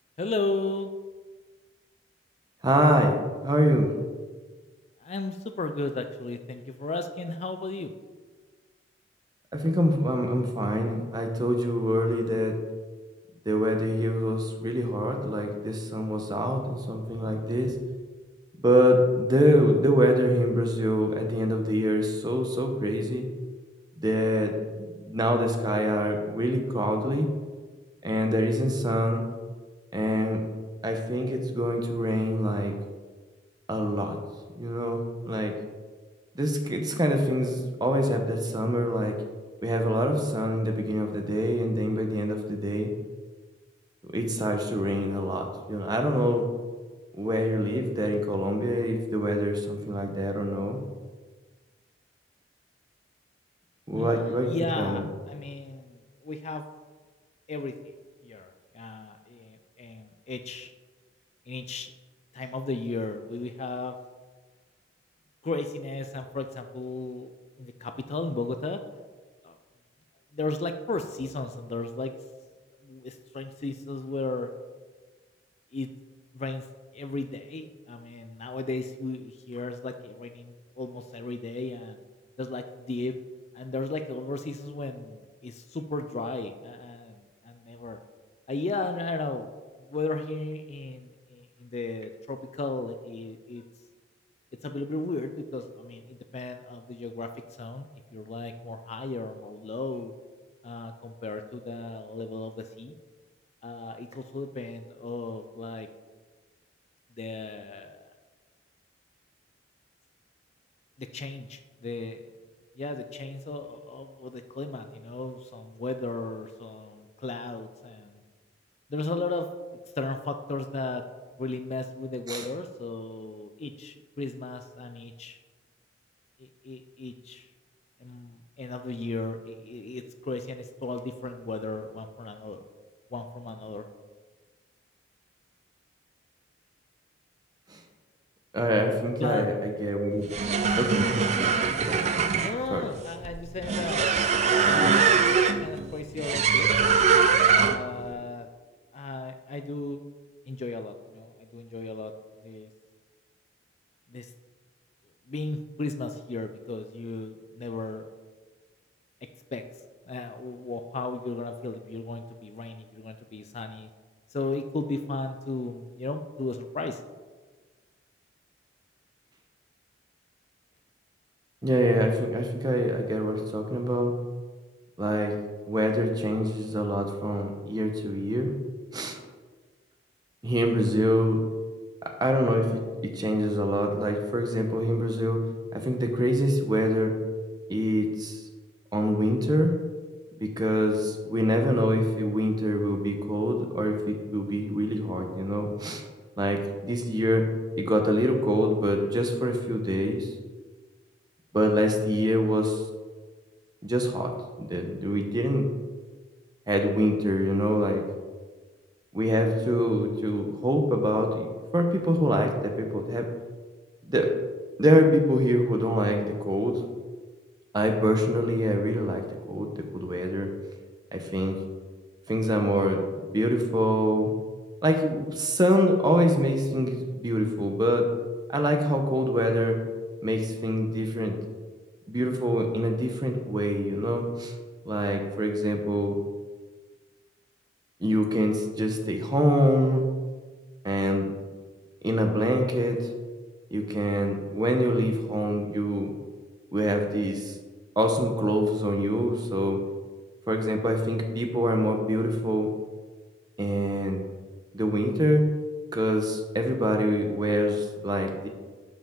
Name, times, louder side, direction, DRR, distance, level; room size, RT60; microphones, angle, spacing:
voice 1, 0.2-0.9 5.0-7.9 53.9-56.6 57.5-57.8 58.2-60.7 61.5-61.9 62.3-64.0 65.4-67.3 67.6-68.8 69.4-69.6 70.3-72.1 72.8-74.5 75.7-75.9 76.3-76.7 76.9-82.0 82.4-83.2 83.5-88.0 88.5-89.5 89.9-93.6 94.6-97.3 97.6-100.1 100.6-103.0 103.6-105.9 107.2-108.1 111.0-112.3 112.8-118.2 118.9-119.5 120.0-121.0 121.4-125.4 126.4-127.5 128.0-132.6 133.1-133.9 139.0-139.5 142.4-144.1 144.6-145.4 145.6-146.7 147.7-148.5 148.9-150.0 150.5-152.1 152.4-152.7 154.1-154.3 155.3-158.1 159.5-159.6 160.1-163.9 164.3-167.0, left 3 dB, 35° left, 8 dB, 0.4 m, -35 dB
voice 2, 2.6-3.9 9.5-12.5 13.5-17.7 18.6-23.3 24.0-24.5 24.8-27.3 28.0-29.2 29.9-30.4 30.8-32.7 33.7-34.2 34.6-35.5 36.3-39.1 39.6-42.9 44.1-46.4 47.2-50.8 53.9-55.1 122.3-122.5 138.5-140.2 140.8-141.6 141.9-142.0 142.7-142.9 171.6-174.1 175.0-175.3 175.7-178.5 178.9-179.2 180.4-181.4 182.2-182.8 183.2-185.4 185.7-187.1 187.7-188.4 188.9-189.7 190.4-196.0 196.4-197.5 197.8-200.3 201.5-202.8 203.8-204.3 204.6-205.7 206.7-208.0 209.1-211.5 211.7-213.3 214.1-214.3 214.8-216.8 217.7-220.5 221.1-221.5 222.3-223.0 223.3-224.3 224.8-228.1 228.5-229.8 230.2-231.4 232.1-234.5 234.8-236.2 238.0-240.0 240.8-241.3 242.0-243.0 243.7-246.1 246.7-247.5 248.0-249.8 250.5-252.7 253.6-254.2 254.7-255.5 255.9-258.5, equal, 25° right, 4 dB, 0.9 m, -25 dB
sound 1, 140.2-148.0, right 5 dB, 40° right, 0.4 m, -23 dB
12.0 x 5.0 x 3.8 m, 1.4 s
head